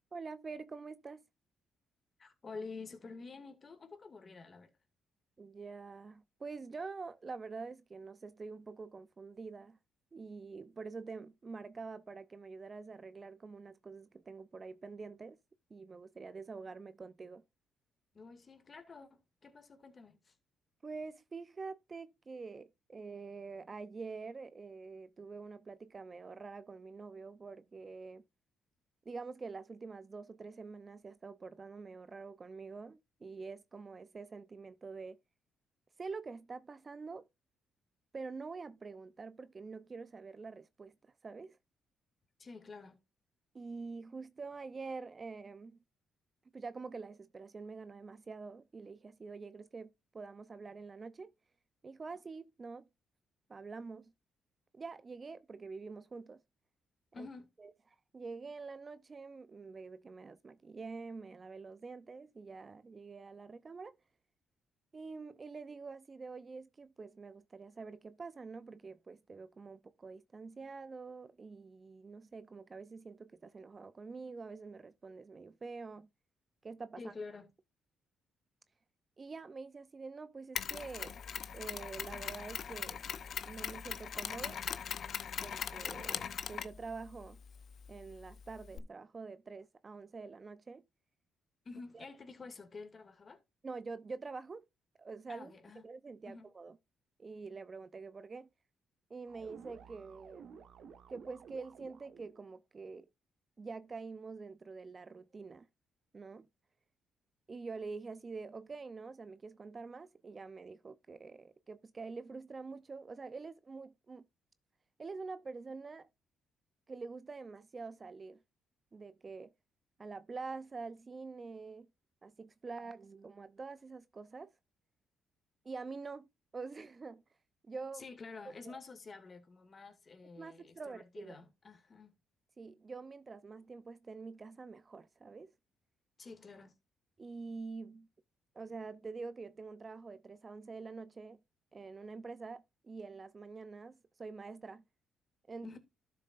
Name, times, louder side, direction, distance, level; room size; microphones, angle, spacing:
voice 1, 0.1-1.3 5.4-9.8 10.1-15.4 15.7-17.4 20.8-28.2 29.1-35.2 36.0-37.3 38.1-41.6 43.5-45.8 46.5-51.3 51.8-52.9 53.5-54.1 54.7-56.4 57.2-57.3 57.6-57.7 58.1-64.0 64.9-76.1 76.6-77.1 79.2-81.2 81.5-83.0 83.4-84.6 85.4-87.4 87.9-90.8 91.9-92.1 93.6-94.6 95.0-95.5 95.8-96.8 97.2-98.5 99.1-100.6 101.1-103.1 103.6-105.7 106.1-106.5 107.5-114.3 115.0-116.1 116.9-118.4 118.9-119.5 120.0-121.9 122.2-124.5 125.6-127.2 127.6-128.0 128.6-128.8 130.4-131.4 132.6-135.5 137.2-138.1 138.5-141.4 141.7-144.8 145.5-145.7, right 4 dB, 35° right, 0.6 m, -46 dB
voice 2, 2.2-4.7 18.1-20.4 42.4-43.0 57.1-57.5 77.0-77.5 91.6-93.4 95.3-95.8 96.2-96.5 127.9-132.1 136.2-136.7 145.6-145.8, left 4 dB, 35° left, 2.2 m, -49 dB
Mechanisms, 80.6-88.8, left 7 dB, 60° left, 0.7 m, -41 dB
sound 1, 99.3-102.4, right 6 dB, 65° right, 1.3 m, -54 dB
12.0 x 6.8 x 2.5 m
cardioid pair, 90°, 0 cm